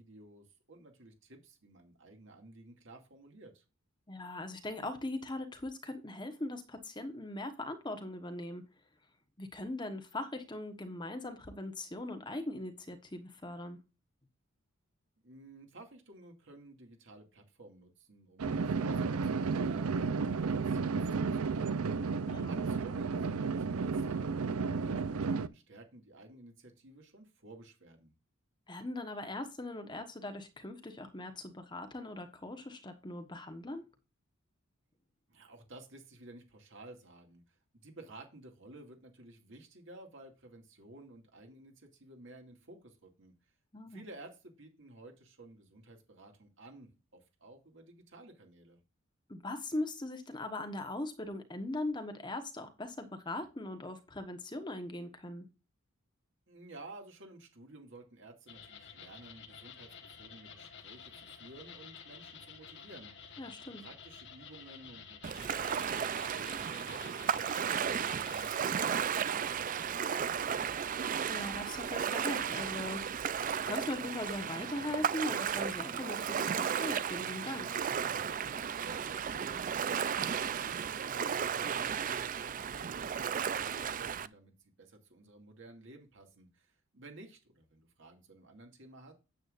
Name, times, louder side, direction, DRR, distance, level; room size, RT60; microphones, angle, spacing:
voice 1, 0.0-3.6 15.2-21.8 22.5-28.1 35.3-43.3 43.8-48.8 56.5-59.9 60.2-63.3 63.8-71.0 78.8-84.5 84.8-89.1, right 2 dB, 60° right, 3 dB, 2.3 m, -53 dB
voice 2, 4.1-8.6 9.4-13.8 22.3-22.6 28.7-33.8 43.7-44.0 49.3-55.5 63.4-63.9 71.3-73.3 73.7-77.8, left 1 dB, 20° left, 7 dB, 1.1 m, -40 dB
sound 1, 18.4-25.5, right 5 dB, 85° right, 0.6 m, -32 dB
sound 2, 58.5-68.6, left 6 dB, 55° left, 1.3 m, -51 dB
Ocean, 65.2-84.3, right 7 dB, 40° right, 0.4 m, -34 dB
9.4 x 8.3 x 2.5 m, 0.30 s
head